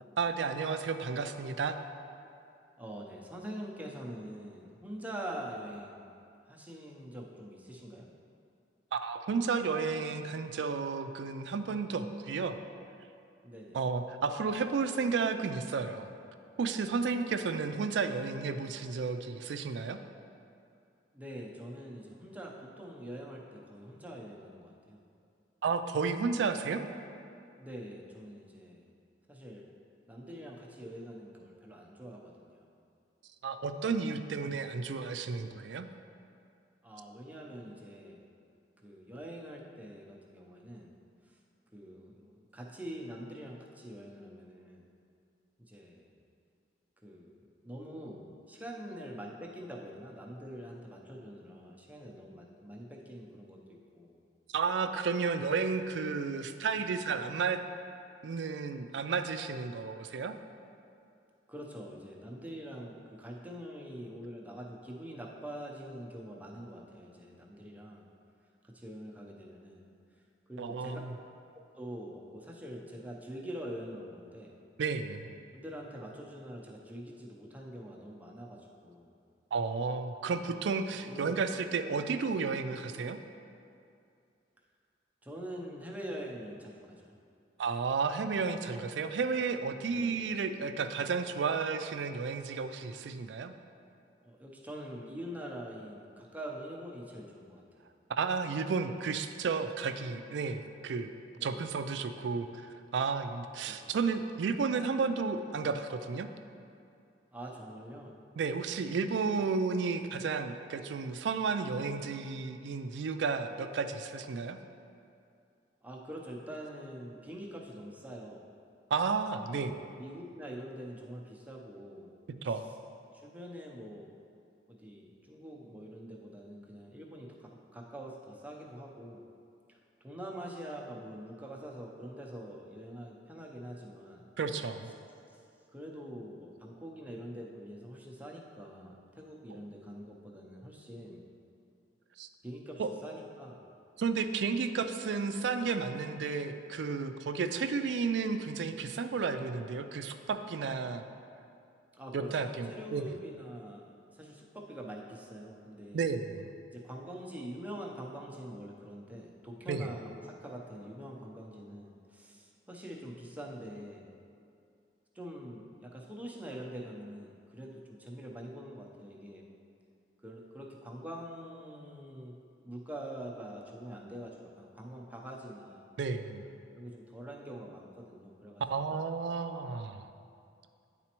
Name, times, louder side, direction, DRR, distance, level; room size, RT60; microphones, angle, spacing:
voice 1, 0.2-1.8 8.9-12.6 13.7-16.1 16.6-20.0 25.6-26.9 33.4-35.9 54.5-57.6 58.2-60.4 70.6-71.0 74.8-75.3 79.5-83.2 87.6-93.5 98.2-101.1 101.4-106.3 108.4-114.6 118.9-119.7 122.3-122.7 134.4-134.9 142.2-142.3 142.8-142.9 144.0-151.0 152.1-153.0 155.9-156.4 159.7-159.9 176.0-176.4 178.7-180.1, right 5 dB, 80° right, 9 dB, 0.4 m, -32 dB
voice 2, 2.8-6.1 6.4-8.1 13.4-13.8 17.0-17.4 21.1-25.0 27.5-28.9 29.3-29.7 30.1-32.7 36.8-38.2 38.8-40.9 41.3-41.4 41.7-44.8 45.7-46.1 47.0-54.2 61.5-68.0 68.7-69.8 70.5-71.0 71.8-74.6 75.5-79.1 81.1-81.4 85.2-87.2 89.9-90.3 94.2-97.8 101.3-101.7 103.6-104.0 107.3-108.1 109.4-109.5 115.8-118.4 119.7-122.1 122.4-122.6 123.1-124.1 124.7-129.2 129.7-129.8 130.0-134.3 135.3-135.4 135.7-141.2 142.4-143.6 152.0-156.0 156.7-164.1 165.1-169.4 170.2-172.4 172.6-175.8 176.8-179.0, equal, 10° right, -2 dB, 0.6 m, -45 dB
9.8 x 4.1 x 2.9 m, 2.5 s
head